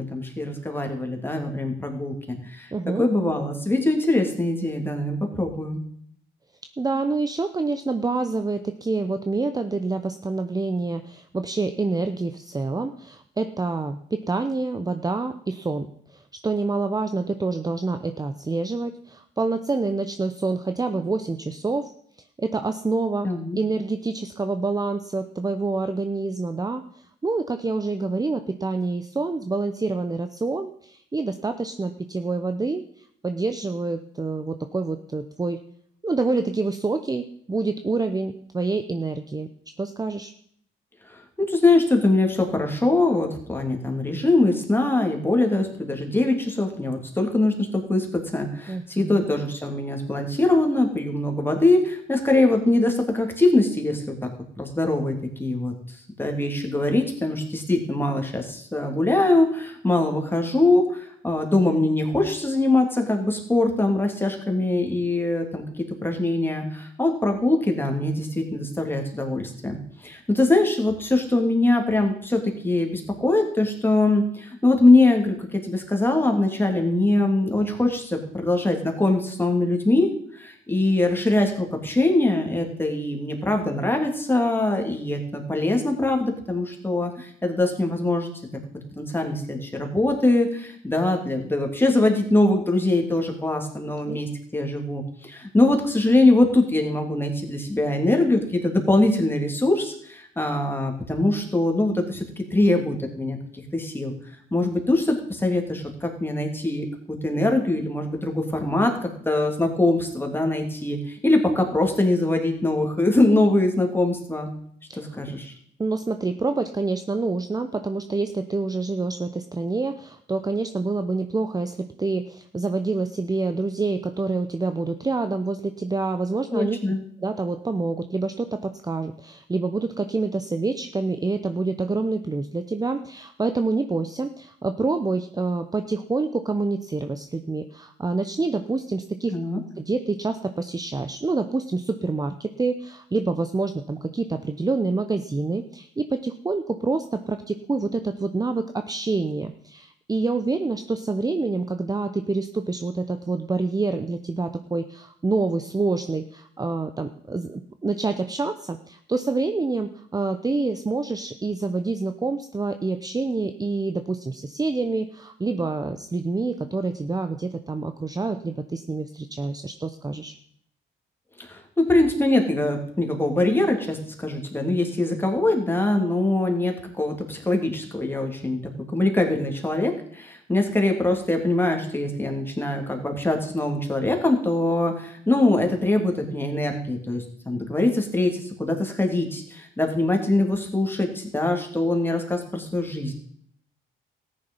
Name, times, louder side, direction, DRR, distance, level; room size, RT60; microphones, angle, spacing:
voice 1, 0.0-2.7 3.0-5.8 23.2-23.6 41.1-54.3 54.6-55.7 56.2-88.6 88.9-104.1 104.5-114.5 115.0-115.5 126.5-127.0 139.3-139.6 171.4-178.6 178.9-193.1, left 2 dB, 10° left, 3 dB, 3.0 m, -23 dB
voice 2, 2.7-3.0 6.8-21.9 22.4-35.6 36.0-39.5 39.8-40.3 48.7-49.3 94.1-94.2 114.9-115.2 115.8-126.8 127.2-139.3 139.8-170.3, right 3 dB, 20° right, 9 dB, 0.8 m, -27 dB
14.0 x 10.0 x 5.5 m, 0.64 s
cardioid pair, 90°, 20 cm